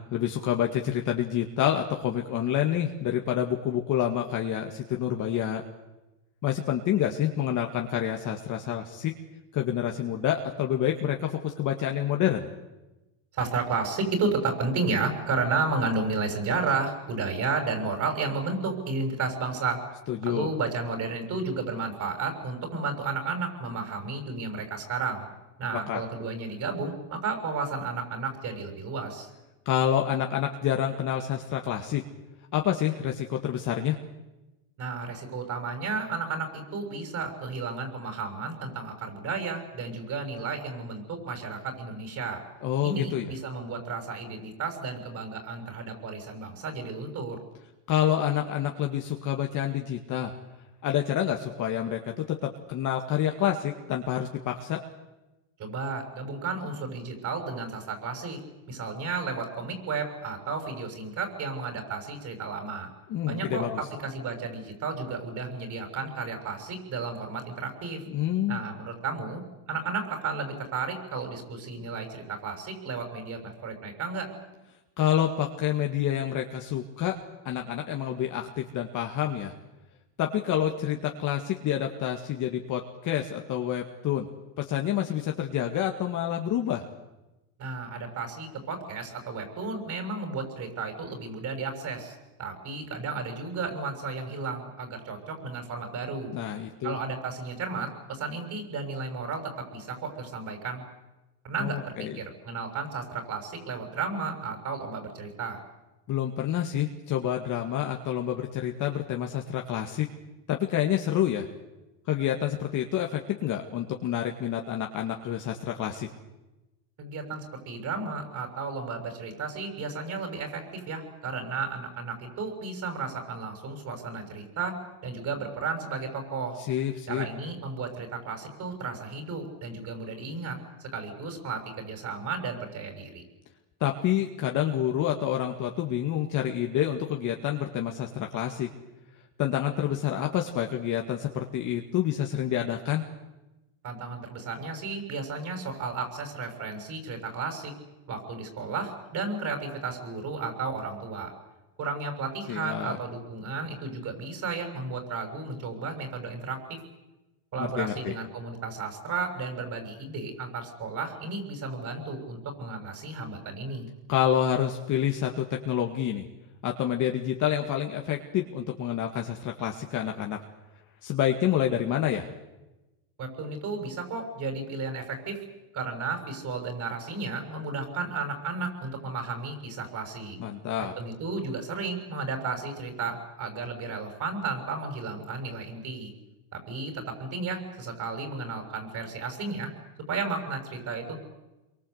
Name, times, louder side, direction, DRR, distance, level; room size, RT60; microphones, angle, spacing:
voice 1, 0.1-5.6 6.4-9.1 9.5-12.5 20.1-20.5 25.9-26.0 29.7-32.0 32.5-34.0 42.6-43.3 47.9-50.3 50.8-54.8 63.1-63.7 68.1-68.6 75.0-77.2 77.5-79.5 80.2-84.3 84.6-86.8 96.3-97.0 101.6-102.2 106.1-110.1 110.5-111.5 112.1-116.1 126.7-127.3 133.8-138.7 139.4-143.0 152.5-153.0 157.6-158.1 164.1-166.3 166.6-170.4 171.0-172.3 180.4-180.9, left 11 dB, 40° left, 2 dB, 2.1 m, -28 dB
voice 2, 13.3-19.8 20.2-25.3 25.6-29.3 34.8-42.4 42.8-47.4 55.6-58.4 58.7-62.9 63.3-68.0 68.5-69.4 69.7-74.3 87.6-96.3 96.8-100.8 101.4-105.6 117.0-124.8 125.0-126.6 127.1-133.2 143.8-147.7 148.1-151.3 151.8-156.8 157.5-163.9 173.2-175.4 175.7-180.4 180.8-186.1 186.5-189.7 190.1-191.2, right 4 dB, 40° right, 5 dB, 6.8 m, -33 dB
27.5 x 23.5 x 8.1 m, 1.0 s
supercardioid pair, 135°, 46 cm